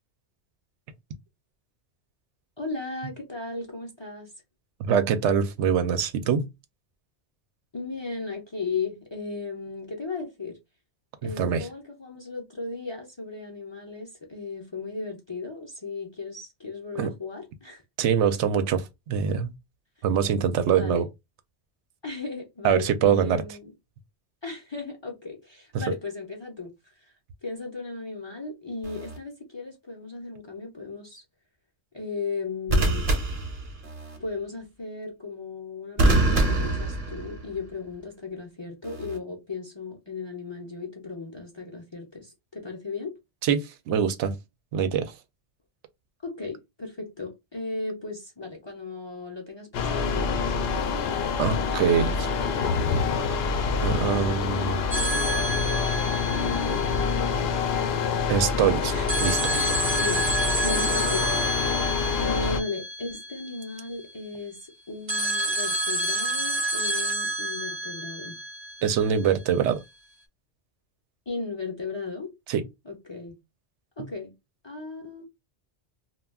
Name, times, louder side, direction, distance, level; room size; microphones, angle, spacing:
voice 1, 2.6-4.3 7.7-10.6 11.2-17.8 20.6-21.1 22.0-23.7 24.4-26.7 27.0-27.1 27.4-31.2 31.9-33.1 34.2-43.1 46.2-50.5 59.9-61.7 62.2-68.4 71.3-72.3 72.8-73.4 74.0-74.3 74.6-75.2, left 4 dB, 30° left, 0.5 m, -36 dB
voice 2, 4.8-6.5 11.2-11.7 17.0-17.1 18.0-19.5 20.0-21.1 22.6-23.4 43.4-44.4 44.7-45.1 51.4-52.3 53.8-54.8 58.3-59.7 68.8-69.8 72.5-72.6, right 7 dB, 85° right, 0.9 m, -24 dB
sound 1, 28.8-29.2 32.7-34.2 36.0-37.6 38.8-39.2, right 2 dB, 55° right, 0.9 m, -25 dB
sound 2, 49.7-62.6, left 5 dB, 70° left, 0.8 m, -26 dB
sound 3, 54.9-57.8 59.1-64.0 65.1-69.3, right 1 dB, 35° right, 0.4 m, -29 dB
2.3 x 2.3 x 3.4 m
omnidirectional pair, 1.1 m